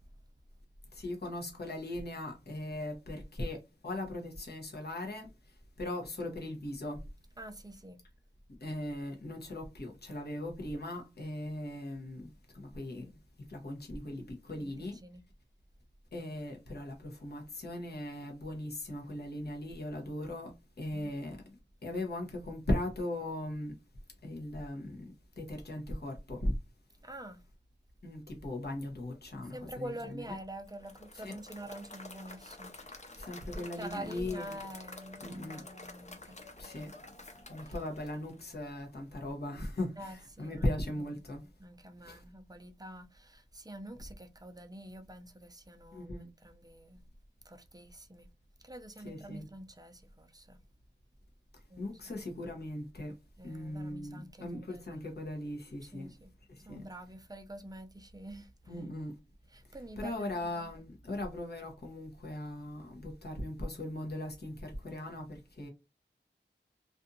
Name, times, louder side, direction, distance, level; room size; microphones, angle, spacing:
voice 1, 0.9-7.1 8.6-15.0 16.1-23.7 24.2-26.6 28.0-30.4 31.1-31.4 33.2-34.6 35.2-35.6 36.6-36.9 37.5-41.5 42.0-42.2 45.9-46.3 49.0-49.5 51.8-53.2 53.4-56.1 56.5-56.8 58.7-59.2 60.0-65.7, left 1 dB, 55° left, 0.9 m, -39 dB
voice 2, 7.4-8.0 14.6-15.2 27.0-27.4 29.5-32.7 33.5-36.4 37.6-37.7 40.0-40.7 41.6-47.0 47.4-48.3 48.6-50.6 51.7-51.9 53.4-55.0 55.8-56.3 56.7-58.5 59.5-60.3, right 1 dB, 20° right, 0.5 m, -47 dB
Applause / Crowd, 30.7-38.8, left 2 dB, 35° left, 0.6 m, -50 dB
2.5 x 2.4 x 2.6 m
wide cardioid pair, 45°, 20 cm